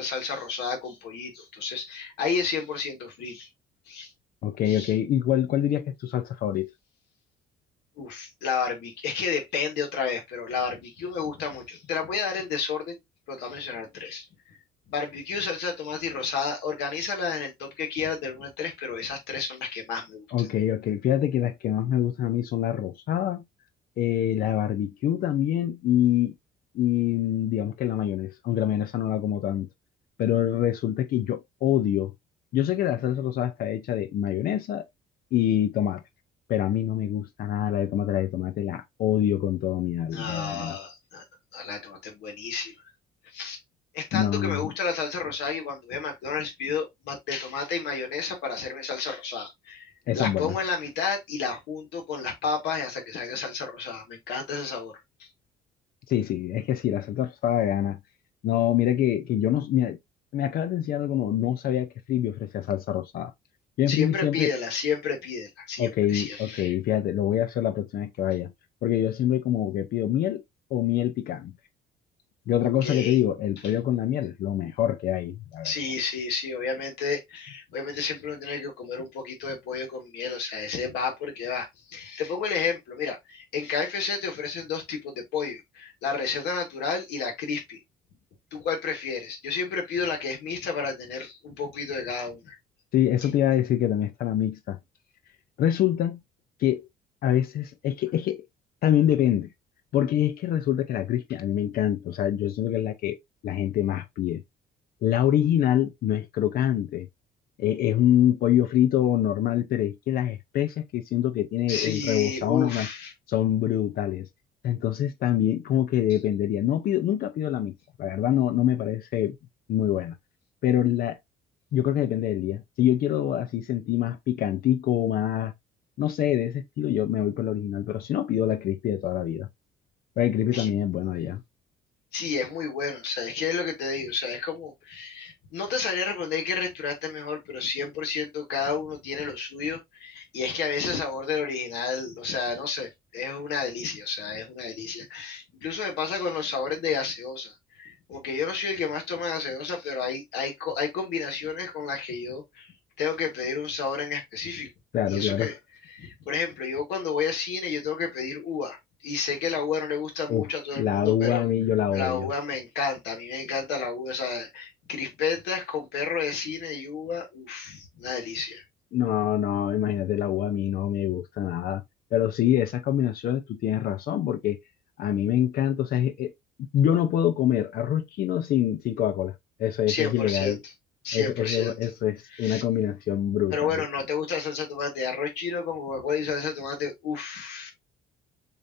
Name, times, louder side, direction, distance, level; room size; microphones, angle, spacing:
voice 1, 0.0-3.5 3.9-4.1 4.7-4.9 8.0-13.0 13.3-14.6 14.9-20.3 40.1-41.2 41.5-42.7 43.3-43.6 43.9-54.9 55.2-55.3 63.9-66.7 72.6-73.2 75.6-87.8 88.5-92.6 111.7-113.1 130.5-130.7 132.1-152.7 153.0-154.7 155.1-155.5 155.9-161.4 161.9-168.6 179.9-180.6 181.0-181.7 182.3-182.6 183.5-187.7, left 5 dB, 80° left, 1.8 m, -31 dB
voice 2, 4.4-6.7 20.3-23.4 24.0-26.3 26.7-29.7 30.2-32.1 32.5-34.8 35.3-36.0 36.5-40.8 44.1-44.7 50.1-50.6 56.1-58.0 58.4-60.0 60.3-63.3 63.8-64.5 65.8-68.5 68.8-70.4 70.7-71.5 72.5-75.7 92.9-94.8 95.6-96.2 96.6-96.9 97.2-98.4 98.8-99.5 99.9-103.2 103.4-104.4 105.0-107.1 107.6-112.9 113.3-114.3 114.6-119.4 119.7-120.1 120.6-121.2 121.7-125.5 126.0-129.5 130.2-131.4 154.9-155.5 160.3-160.5 160.8-162.3 168.9-171.8 172.1-174.6 175.0-176.3 176.7-179.3 179.6-180.6 181.1-183.8, left 11 dB, 60° left, 0.6 m, -25 dB
6.7 x 2.8 x 2.6 m
cardioid pair, 110°, 17 cm